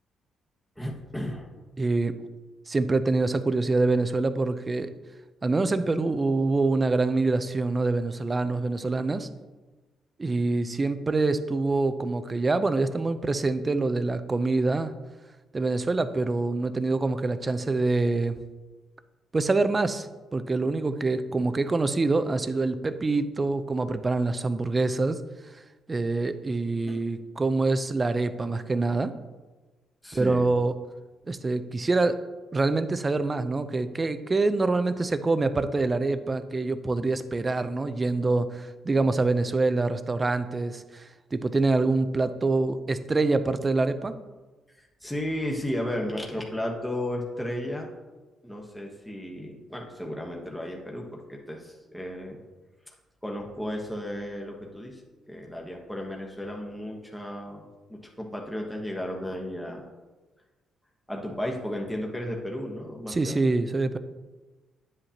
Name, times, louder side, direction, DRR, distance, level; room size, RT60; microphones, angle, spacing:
voice 1, 0.8-1.5 26.8-27.0 30.0-30.5 44.8-47.9 48.4-52.4 52.9-53.0 53.2-55.0 55.3-59.9 61.1-63.4, left 1 dB, 5° left, -1 dB, 1.2 m, -34 dB
voice 2, 1.8-2.2 2.7-4.9 5.4-9.3 10.2-14.9 15.5-18.4 19.3-20.1 20.3-25.2 25.9-29.1 30.1-30.7 31.3-32.2 32.5-44.2 63.1-64.0, right 3 dB, 25° right, 11 dB, 0.5 m, -25 dB
9.7 x 7.9 x 2.9 m, 1.2 s
cardioid pair, 90°, 0 cm